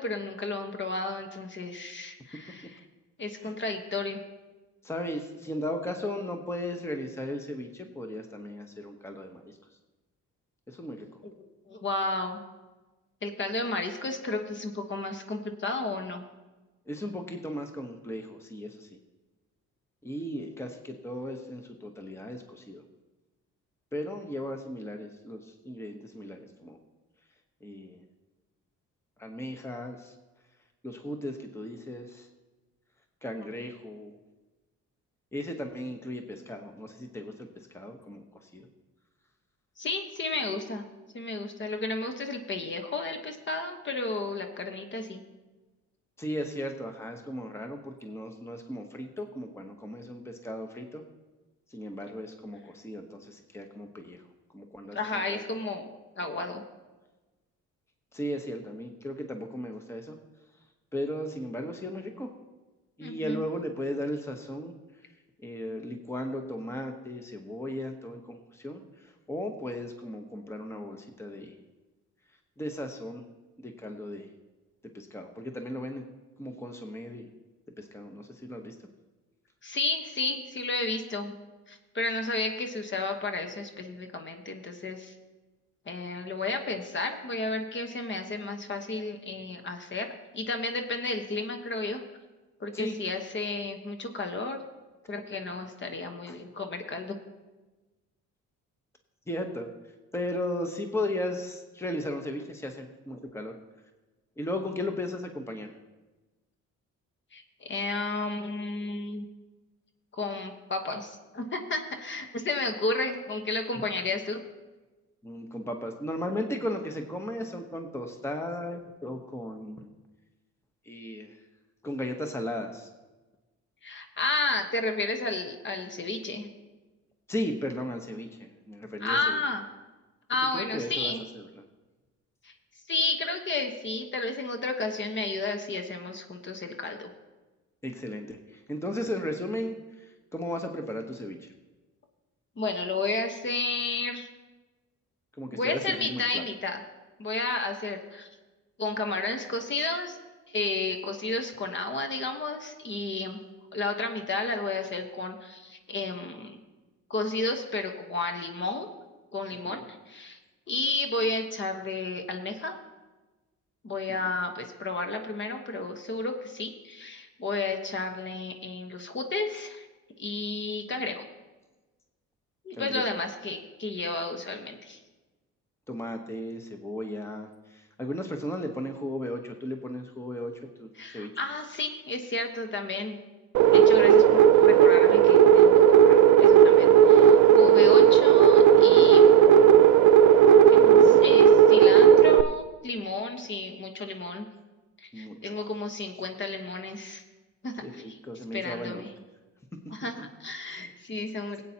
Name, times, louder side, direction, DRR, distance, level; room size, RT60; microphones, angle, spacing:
voice 1, 0.0-2.7 3.2-4.2 11.2-11.3 11.7-12.4 13.2-16.2 39.8-40.9 41.1-45.2 54.9-55.9 56.2-56.6 63.0-63.4 79.6-81.3 81.7-85.1 85.9-90.1 90.3-92.0 92.6-94.6 95.1-97.2 107.3-109.3 110.2-114.4 123.8-126.5 129.0-129.6 130.3-131.2 132.4-132.5 132.9-137.1 142.6-144.3 145.5-146.8 147.2-148.3 148.8-150.2 150.5-153.4 153.7-156.6 157.1-158.9 159.3-160.4 160.7-162.8 163.8-169.9 170.2-171.2 172.6-175.0 181.0-183.2 183.7-189.2 190.7-194.5 195.0-197.2 197.6-198.2 198.5-199.1 199.9-201.6, left 3 dB, 40° left, 6 dB, 1.2 m, -32 dB
voice 2, 4.8-9.6 10.7-11.2 16.9-19.0 20.0-22.8 23.9-26.8 27.6-28.0 29.2-30.1 30.8-32.3 33.2-34.2 35.3-38.7 46.2-51.0 51.7-54.2 54.5-55.4 58.1-60.2 60.9-62.3 63.0-64.7 65.4-71.6 72.6-73.2 73.6-74.3 74.9-76.0 76.4-77.3 77.8-78.8 92.7-93.0 96.3-96.4 99.3-99.7 100.1-103.6 104.4-105.7 115.2-119.9 120.8-121.4 121.8-122.9 127.3-129.4 130.5-131.6 137.8-141.5 145.4-146.4 159.6-159.8 164.1-164.3 172.7-173.0 175.9-181.3 187.5-188.1 188.7-189.2 189.5-189.7 190.8-191.2 195.1-195.6 197.8-199.1 200.2-200.3 200.6-200.9, left 1 dB, 10° left, 4 dB, 1.0 m, -36 dB
sound 1, 183.5-192.4, right 9 dB, 75° right, 0.5 m, -15 dB
18.0 x 8.4 x 2.8 m, 1.2 s
cardioid pair, 90°, 30 cm